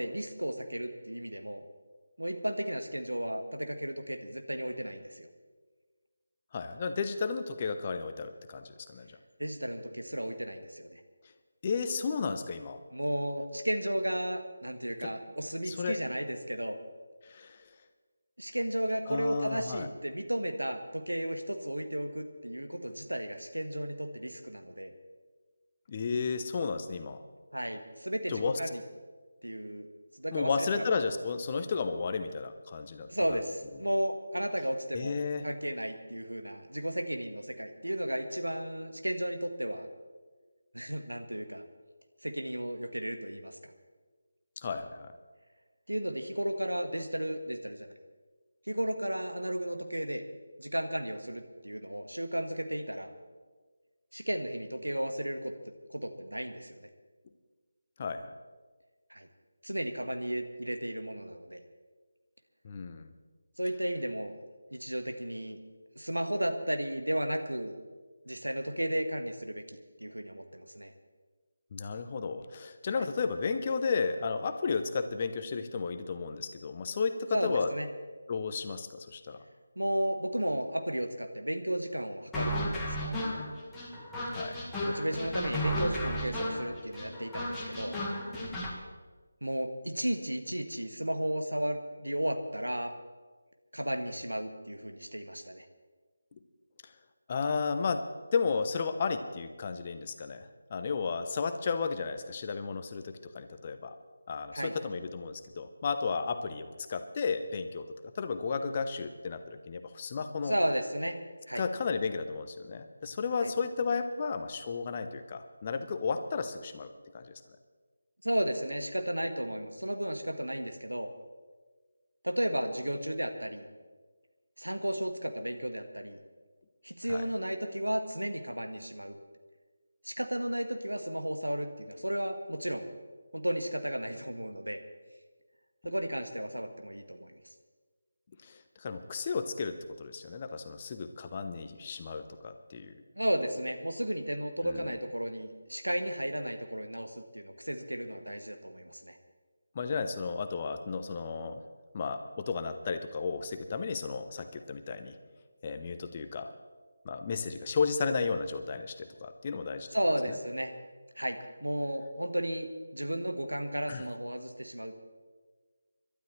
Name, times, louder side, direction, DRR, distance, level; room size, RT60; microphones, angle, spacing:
voice 1, 0.0-1.6 2.2-5.3 9.4-11.0 12.9-16.8 18.4-24.9 27.5-28.8 29.4-29.9 30.2-31.0 33.1-39.9 40.7-41.6 42.2-43.6 45.9-47.8 48.7-50.2 50.6-53.1 54.1-56.9 59.1-59.3 59.6-61.6 63.6-64.3 64.7-65.6 65.9-67.7 68.3-70.9 72.9-73.1 77.3-77.9 79.7-83.2 84.8-88.0 89.4-92.9 93.7-95.6 104.5-104.7 110.4-111.2 111.5-111.6 113.4-113.5 118.2-121.1 122.2-123.7 124.6-126.2 126.8-129.2 130.0-132.9 133.3-134.8 135.8-137.3 143.1-149.2 159.9-160.7 161.1-165.1, right 1 dB, 80° right, 6 dB, 1.5 m, -34 dB
voice 2, 6.5-9.2 11.6-12.8 15.0-15.1 15.7-16.0 17.3-17.6 19.1-19.9 25.9-27.2 28.3-28.6 30.3-33.4 34.9-35.4 44.6-45.1 58.0-58.3 62.6-63.1 71.7-77.7 78.3-79.4 84.3-84.5 97.3-98.0 98.3-104.0 104.3-107.9 108.1-110.5 111.5-117.4 127.1-127.2 138.4-142.9 144.6-144.8 149.7-151.6 151.9-155.1 155.6-156.5 157.0-159.9 163.9-164.0, left 5 dB, 25° left, 9 dB, 0.8 m, -33 dB
sound 1, 82.3-88.7, equal, 5° left, 1.6 m, -34 dB
27.5 x 12.5 x 3.3 m, 1.4 s
figure-of-eight pair, 155°, 0 cm